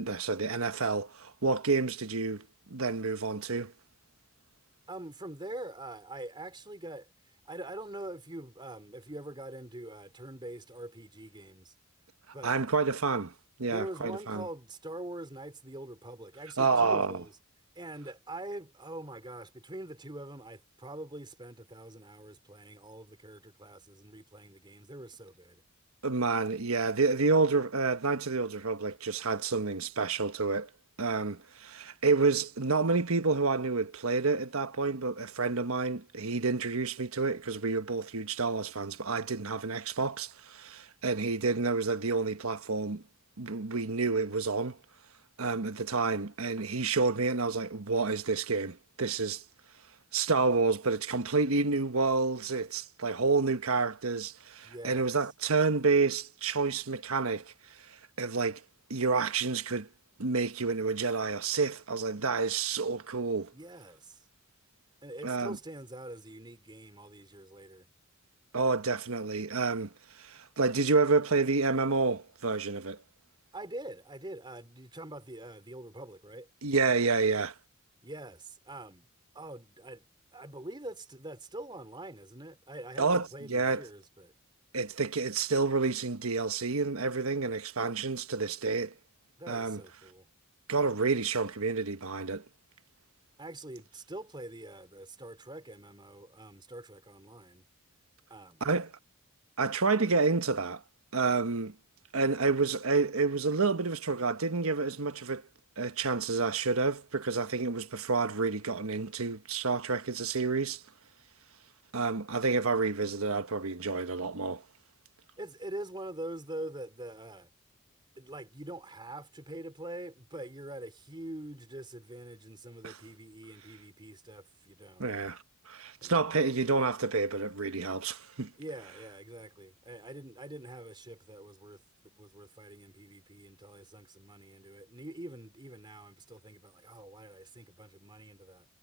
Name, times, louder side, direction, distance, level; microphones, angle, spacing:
voice 1, 0.0-3.7 12.4-13.3 13.6-14.4 16.6-17.2 26.0-30.7 31.0-43.0 43.4-44.8 45.4-49.4 50.1-57.5 57.9-58.6 58.9-59.9 60.2-63.5 65.2-65.6 68.5-73.0 76.6-77.5 83.0-83.8 84.7-88.9 89.5-89.8 90.7-92.4 98.6-98.9 99.6-100.8 101.1-101.7 102.1-105.4 105.8-110.8 111.9-114.6 122.8-122.9 125.0-128.5, right 4 dB, 80° right, 1.3 m, -29 dB
voice 2, 4.9-11.7 12.3-12.6 13.7-17.3 17.8-25.6 54.6-55.1 63.5-64.2 65.0-67.9 73.5-76.5 78.0-79.1 79.3-80.1 80.3-84.3 89.4-90.2 93.4-97.6 98.3-98.6 115.4-117.5 118.2-125.1 126.0-126.3 128.6-138.7, right 1 dB, 20° right, 3.7 m, -44 dB
head